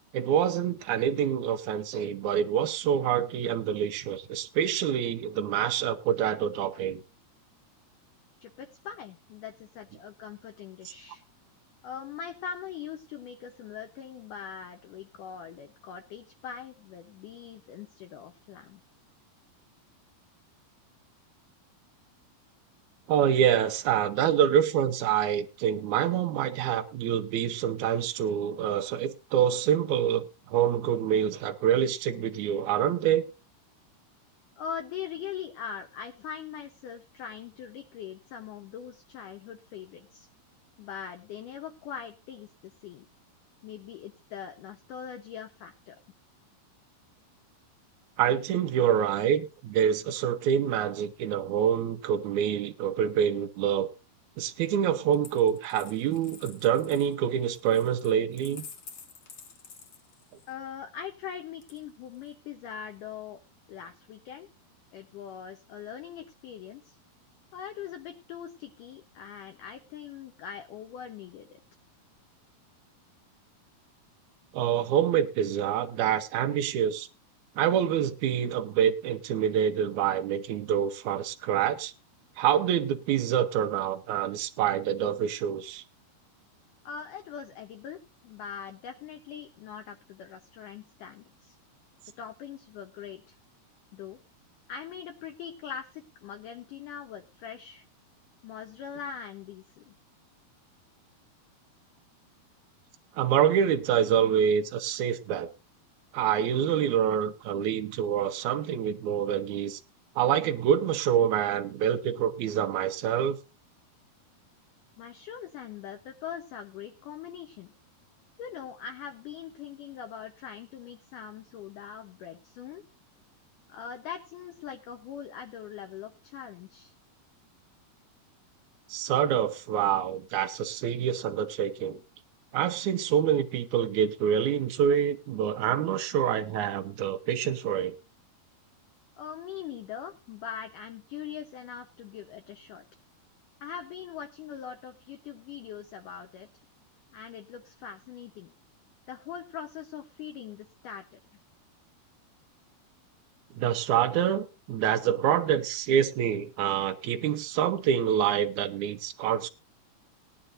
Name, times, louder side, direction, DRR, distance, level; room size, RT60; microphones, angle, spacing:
voice 1, 0.1-7.0 23.1-33.2 48.2-53.9 54.4-58.6 74.5-77.1 77.5-81.9 82.4-85.8 103.1-105.5 106.1-109.8 110.1-113.4 128.9-132.0 132.5-137.9 153.5-159.5, right 9 dB, 90° right, 5 dB, 1.6 m, -26 dB
voice 2, 8.4-11.2 11.8-18.8 34.6-40.3 40.8-43.1 43.6-46.0 60.5-63.4 63.7-64.5 64.9-67.0 67.5-71.6 86.9-88.0 88.2-91.6 92.2-93.4 93.9-94.2 94.7-97.9 98.4-99.9 114.9-117.7 118.4-122.8 123.7-126.9 139.2-142.9 143.6-146.5 147.1-148.5 149.1-151.2, left 8 dB, 75° left, 7 dB, 2.0 m, -42 dB
Coin (dropping), 55.1-60.5 61.6-62.3, left 6 dB, 50° left, 2.1 m, -49 dB
19.0 x 11.0 x 2.6 m, 0.28 s
omnidirectional pair, 4.6 m